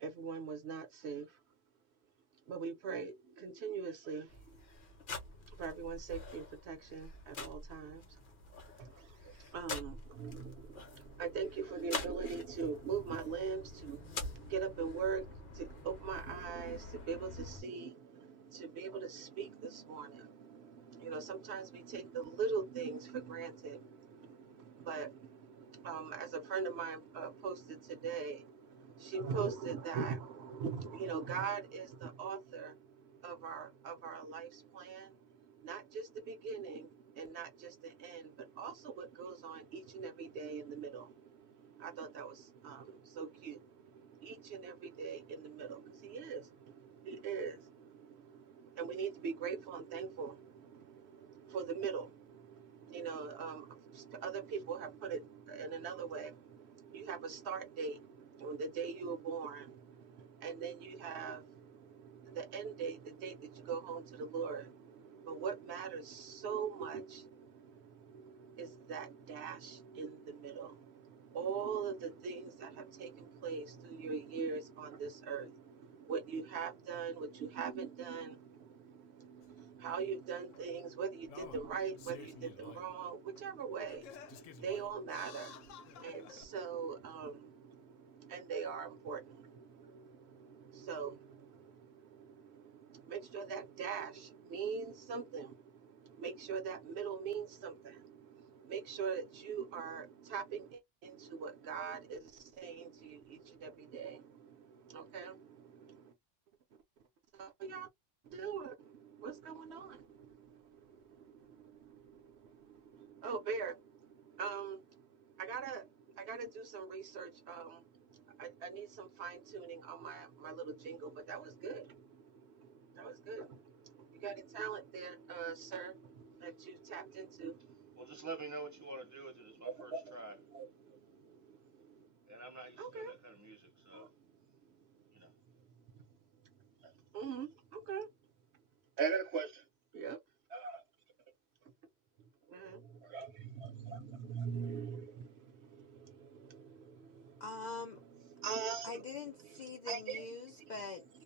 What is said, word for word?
everyone was not safe. But we pray continuously for everyone's safety and protection at all times. Um, I thank you for the ability to move my limbs, to get up and work, to open my eyes, to be able to see, to be able to speak this morning. You know, sometimes we take the little things for granted, but um, as a friend of mine uh, posted today, she posted that, you know, God is the author of our of our life's plan, not just the beginning and not just the end, but also what goes on each and every day in the middle. I thought that was um, so cute. Each and every day in the middle, because he is. He is. And we need to be grateful and thankful for the middle. You know, um, other people have put it in another way. You have a start date on the day you were born, and then you have the end date, the date that you go home to the Lord. But what matters so much is that dash in the middle. All of the things that have taken place through your years on this earth, what you have done, what you haven't done, how you've done things, whether you did them right, whether you did them wrong, whichever way, they all matter. And so, um, and they are important. So make sure that dash means something. Make sure that middle means something. Make sure that you are tapping into what God is saying to you each and every day. Okay? So how y'all doing? What's going on? Oh, Bear. Um, I gotta I gotta do some research. Um I, I need some fine tuning on my, my little jingle, but that was good. That was good. You got any talent there, uh, sir, that you tapped into? Well, just let me know what you want to do with it. It's my first try. And I'm not used okay. to that kind of music, so, you know. Mm-hmm. Okay. I got a question. Yep. Mm-hmm. Um, I didn't see the news, but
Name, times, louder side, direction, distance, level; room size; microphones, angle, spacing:
voice 1, 0.0-1.4 2.5-4.6 5.5-8.2 8.7-106.1 107.3-107.9 108.2-128.2 129.6-130.2 130.5-132.4 132.8-133.2 133.8-138.1 139.0-139.7 139.9-140.2 140.5-140.8 141.6-141.7 142.5-147.5 147.9-149.1 149.4-150.7 151.1-151.2, right 6 dB, 65° right, 0.8 m, -42 dB
sound 1, 4.3-17.6, left 3 dB, 45° left, 0.9 m, -47 dB
Singing, 79.4-79.5 80.5-80.6 81.2-82.9 83.4-83.5 83.9-86.5 87.2-87.3, left 8 dB, 80° left, 0.9 m, -53 dB
voice 2, 128.0-130.3 132.3-134.1 135.1-135.4, right 3 dB, 20° right, 0.6 m, -47 dB
voice 3, 147.4-148.0 148.8-151.0, left 3 dB, 65° left, 0.4 m, -44 dB
2.4 x 2.0 x 2.6 m
omnidirectional pair, 1.3 m